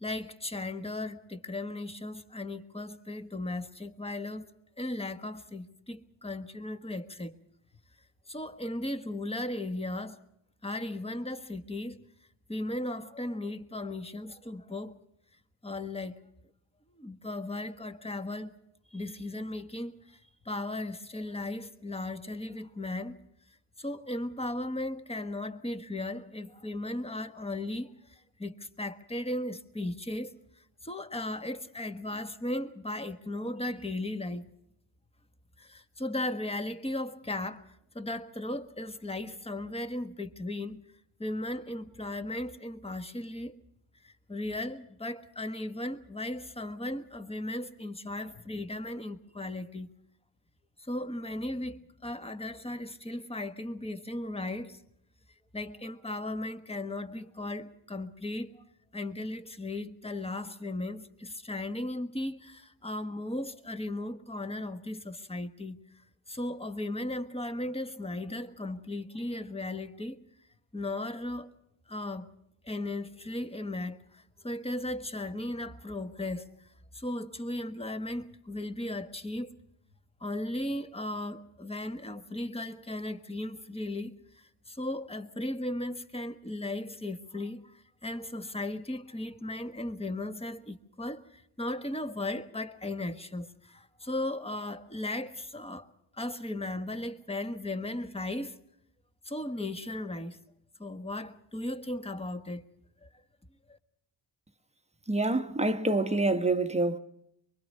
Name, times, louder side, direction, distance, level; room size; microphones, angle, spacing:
voice 1, 0.0-4.5 4.8-7.4 8.3-10.2 10.6-12.0 12.5-15.0 15.6-16.2 17.0-18.5 18.9-23.2 23.5-34.5 35.6-40.8 41.2-43.6 44.0-49.9 50.8-54.8 55.5-58.6 58.9-70.2 70.7-71.5 71.9-72.3 72.6-79.5 80.2-95.9 96.1-98.6 99.2-100.4 100.8-102.7 103.0-103.1 103.7-103.8, left 1 dB, 10° left, 1.5 m, -36 dB
voice 2, 105.1-107.0, right 2 dB, 15° right, 1.2 m, -26 dB
24.0 x 24.0 x 5.5 m
cardioid pair, 105°, 49 cm